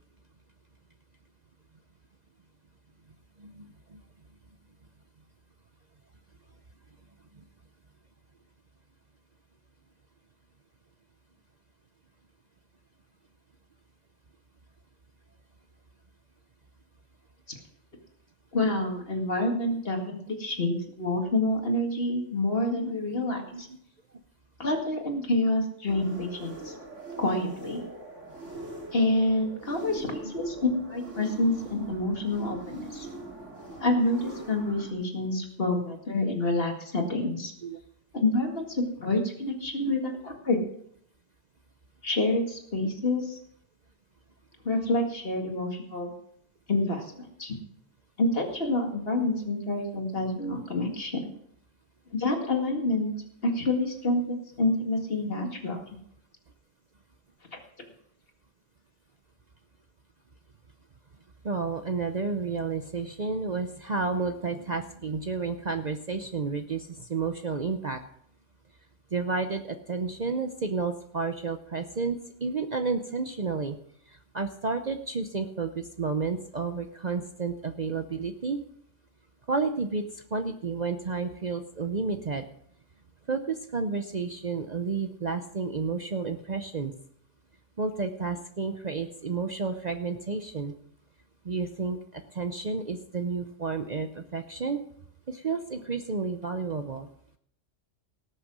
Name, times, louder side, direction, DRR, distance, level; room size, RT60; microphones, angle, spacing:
voice 1, 3.4-4.0 23.5-23.8 30.1-30.3 37.6-37.8 61.4-68.0 69.1-73.8 74.1-78.6 79.5-82.4 83.3-86.9 87.8-90.7 91.4-94.8 95.3-97.1, right 4 dB, 40° right, 7 dB, 0.7 m, -31 dB
voice 2, 18.5-23.7 24.6-26.7 27.2-27.8 28.9-33.1 33.8-37.5 38.1-40.6 42.0-43.4 44.6-46.1 46.7-47.6 48.2-51.2 52.1-53.1 53.4-55.8 57.5-57.6, left 2 dB, 50° left, 3 dB, 2.3 m, -28 dB
sound 1, 25.9-34.9, right 2 dB, 75° right, 2.9 m, -42 dB
18.0 x 6.7 x 6.2 m, 0.68 s
omnidirectional pair, 1.3 m